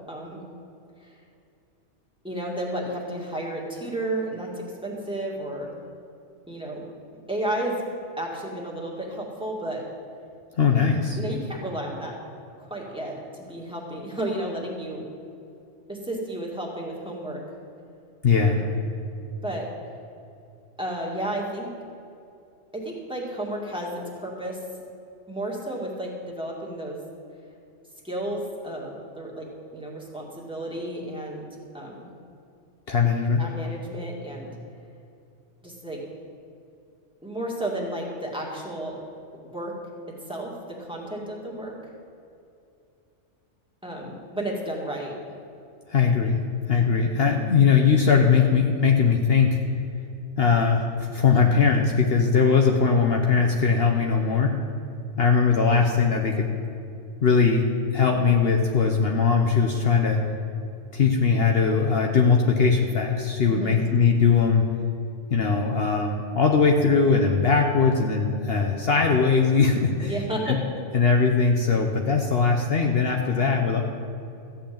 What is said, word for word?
Um, you know, then what, you have to hire a tutor, and that's expensive, or, you know, A I has actually been a little bit helpful, but, Oh, nice. you know, you can't rely on that quite yet to be helping, you know, letting you, assist you with helping with homework. Yeah. But, uh, yeah, I think I think, like, homework has its purpose, more so with, like, developing those skills, uh, the like, you know, responsibility and, um, Time management. time management and just, like, more so than, like, the actual work itself, the content of the work, um, when it's done right. I agree. I agree. Uh, you know, you started making me making me think uh, for my parents because there was a point where my parents couldn't help me no more. I remember the last thing that they could really help me with was my mom. She was trying to teach me how to uh, do multiplication facts. She would make me do them, you know, um, all the way through and then backwards and then uh, sideways and, Yeah. and everything. So, but that's the last thing. Then after that, well,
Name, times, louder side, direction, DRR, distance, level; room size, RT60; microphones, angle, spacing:
voice 1, 0.1-0.4 1.0-1.1 2.2-5.7 6.5-6.8 7.3-7.8 8.2-9.8 10.9-12.2 12.6-15.0 15.9-17.4 18.4-18.6 19.4-19.7 20.8-21.7 22.7-24.6 25.3-27.0 28.0-29.5 29.7-31.5 31.7-32.1 33.4-34.5 35.6-36.0 37.2-39.0 39.3-39.7 40.1-41.8 43.8-45.2 63.4-63.8 70.0-70.6, right 1 dB, 5° right, -3 dB, 2.2 m, -32 dB
voice 2, 10.6-11.2 18.2-18.6 32.9-33.4 45.9-46.4 46.7-49.6 50.4-54.6 55.2-56.5 57.2-57.6 57.9-60.2 60.9-64.6 65.3-70.2 70.5-70.6 70.9-73.9, left 5 dB, 55° left, 2 dB, 1.1 m, -20 dB
14.0 x 5.7 x 8.6 m, 2.6 s
omnidirectional pair, 1.3 m